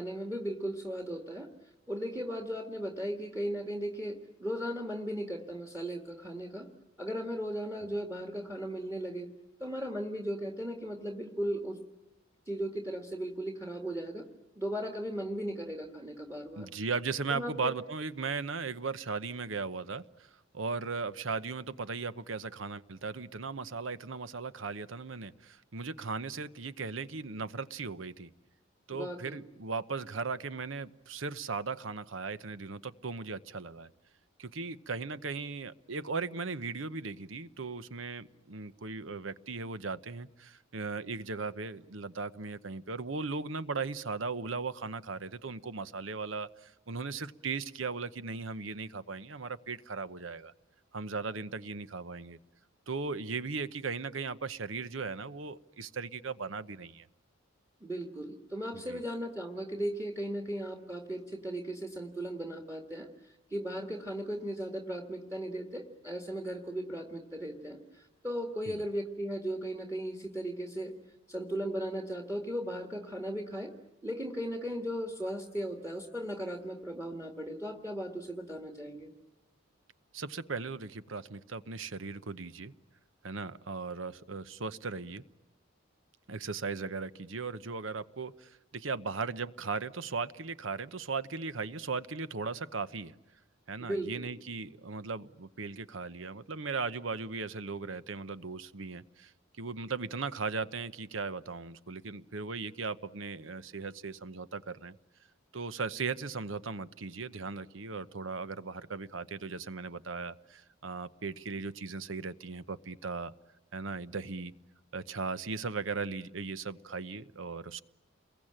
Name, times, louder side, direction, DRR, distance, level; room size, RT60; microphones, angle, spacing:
voice 1, 0.0-1.5 1.9-6.7 7.0-9.3 9.6-11.8 12.5-14.3 14.6-16.7 17.3-17.7 28.9-29.4 57.8-70.9 71.3-73.7 74.0-79.1 93.8-94.3, equal, 10° right, 4 dB, 2.0 m, -37 dB
voice 2, 16.6-28.3 28.9-33.9 34.4-50.5 50.9-52.4 52.9-57.1 58.7-59.0 68.7-68.8 80.1-82.7 83.2-85.2 86.3-93.1 93.7-99.3 99.6-104.9 105.5-113.3 113.7-114.5 114.9-117.8, right 4 dB, 70° right, 15 dB, 0.9 m, -37 dB
29.5 x 22.5 x 8.9 m, 1.0 s
head